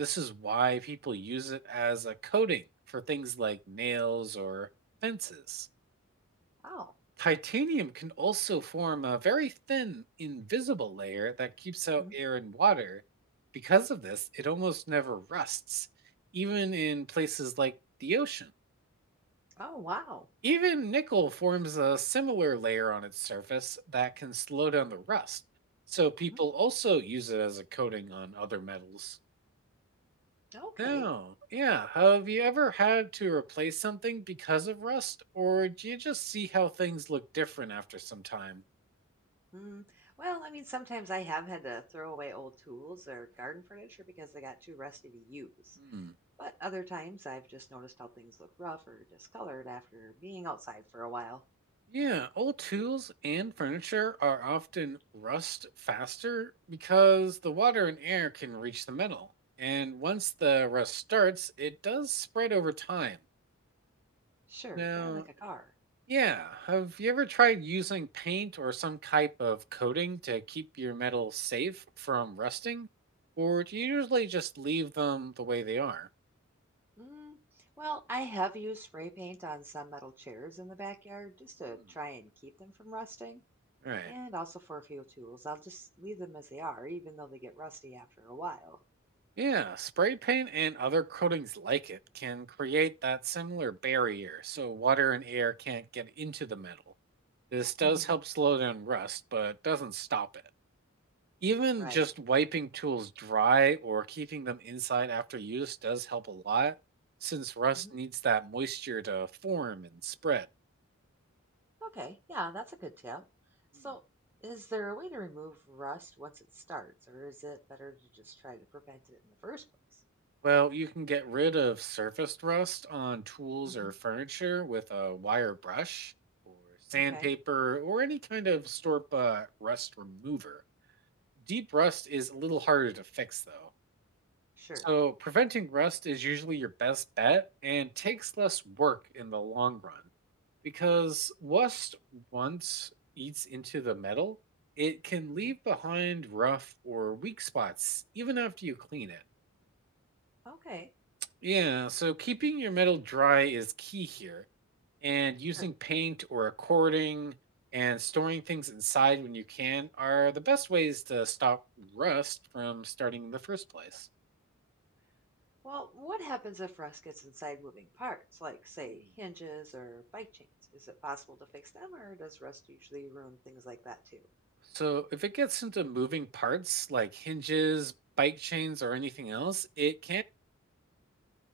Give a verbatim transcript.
This is why people use it as a coating for things like nails or fences. Oh, Titanium can also form a very thin, invisible layer that keeps out mhm. air and water. Because of this, it almost never rusts, even in places like the ocean. Oh, wow. Even nickel forms a similar layer on its surface that can slow down the rust. So Mhm. people also use it as a coating on other metals. Okay. Oh, yeah. Have you ever had to replace something because of rust, or do you just see how things look different after some time? Mm, well, I mean, sometimes I have had to throw away old tools or garden furniture because they got too rusty to use. Hmm. But other times I've just noticed how things look rough or discolored after being outside for a while. Yeah, old tools and furniture are often rust faster because the water and air can reach the metal. And once the rust starts, it does spread over time. Sure, kind of Now, like a car. yeah, have you ever tried using paint or some type of coating to keep your metal safe from rusting? Or do you usually just leave them the way they are? Mm, well, I have used spray paint on some metal chairs in the backyard just to Hmm. try and keep them from rusting. Right. And also for a few tools, I'll just leave them as they are, even though they get rusty after a while. Yeah, spray paint and other coatings like it can create that similar barrier so water and air can't get into the metal. This does Hmm. help slow down rust, but doesn't stop it. Even Right. just wiping tools dry or keeping them inside after use does help a lot, since rust Mhm. needs that moisture to form and spread. Okay, yeah, that's a good tip. Hmm. So, is there a way to remove rust once it starts, or is it better to just try to prevent it in the first place? Well, you can get rid of surfaced rust on tools or Hmm. furniture with a wire brush or Okay. sandpaper or any kind of store bought rust remover. Deep rust is a little harder to fix though. Sure. So, preventing rust is usually your best bet and takes less work in the long run because rust once eats into the metal, it can Mhm. leave behind rough or weak spots even after you clean it. Okay. Yeah, so keeping your metal dry is key here. And using Sure. paint or a cording and storing things inside when you can are the best ways to stop rust from starting in the first place. Well, what happens if rust gets inside moving parts, like, say, hinges or bike chains? Is it possible to fix them, or does rust usually ruin things like that too? So, if it gets into moving parts like hinges, bike chains, or anything else, it can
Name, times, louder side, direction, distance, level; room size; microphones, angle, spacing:
voice 1, 0.0-2.6 2.9-4.7 5.0-5.7 7.2-13.0 13.5-15.9 16.3-17.7 18.0-18.5 20.4-25.4 25.9-29.2 30.8-38.6 45.9-46.1 51.9-59.3 59.6-63.2 64.8-65.2 66.1-72.9 73.4-76.1 83.8-84.1 89.4-96.8 97.5-100.3 101.4-106.7 107.2-110.5 120.4-126.1 126.5-126.6 126.9-130.6 131.5-133.7 134.8-140.0 140.6-142.9 143.2-144.4 144.8-149.2 151.4-154.4 155.0-157.4 157.7-164.1 174.7-180.2, right 5 dB, 50° right, 0.5 m, -31 dB
voice 2, 19.6-20.3 26.2-26.4 30.5-31.1 39.5-46.0 46.4-51.4 64.5-65.7 77.0-83.4 84.0-88.8 97.8-98.1 101.8-102.0 107.7-107.9 111.8-113.2 113.7-114.0 114.4-119.6 119.9-120.0 123.6-123.9 126.9-127.3 134.6-134.9 145.4-145.5 150.4-150.9 155.6-155.7 165.6-170.3 170.7-174.2, right 2 dB, 10° right, 1.5 m, -43 dB
13.5 x 5.0 x 3.4 m
head